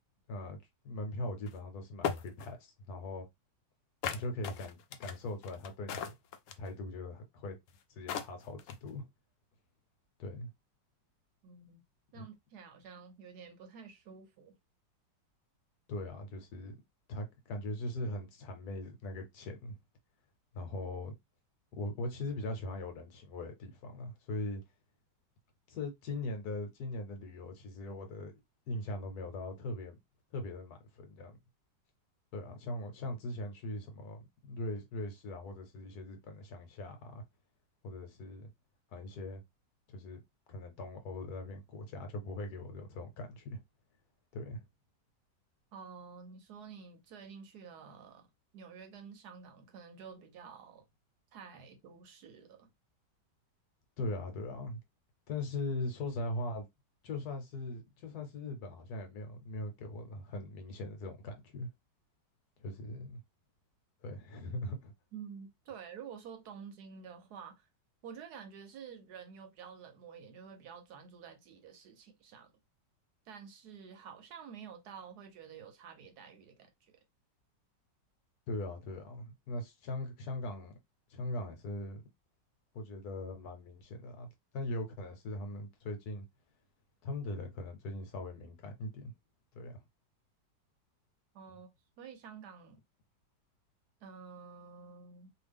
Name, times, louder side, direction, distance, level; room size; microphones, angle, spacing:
voice 1, 0.3-0.6 0.8-3.2 4.1-6.1 6.6-7.6 7.9-9.1 10.2-10.5 12.2-12.3 15.9-16.8 17.1-19.8 20.5-21.1 21.7-24.6 25.7-28.3 28.7-30.0 30.3-31.4 32.3-37.2 37.8-38.5 38.9-39.4 39.9-40.2 40.5-43.6 44.3-44.6 54.0-54.8 55.3-56.7 57.0-61.7 62.6-63.2 64.0-64.9 78.5-80.8 81.1-82.0 82.7-86.2 87.0-89.1 89.5-89.8 91.5-91.6, left 2 dB, 65° left, 1.2 m, -40 dB
sound 1, 1.5-1.6 2.0-2.5 4.0-6.7 7.7-7.8 8.1-8.9, left 7 dB, 85° left, 0.7 m, -37 dB
voice 2, 11.4-11.8 12.1-14.5 45.7-48.3 48.5-50.9 51.3-52.7 65.1-67.7 68.0-72.5 73.3-77.0 91.3-91.7 92.0-92.8 94.0-95.3, right 6 dB, 70° right, 1.2 m, -50 dB
2.8 x 2.6 x 3.4 m
omnidirectional pair, 1.9 m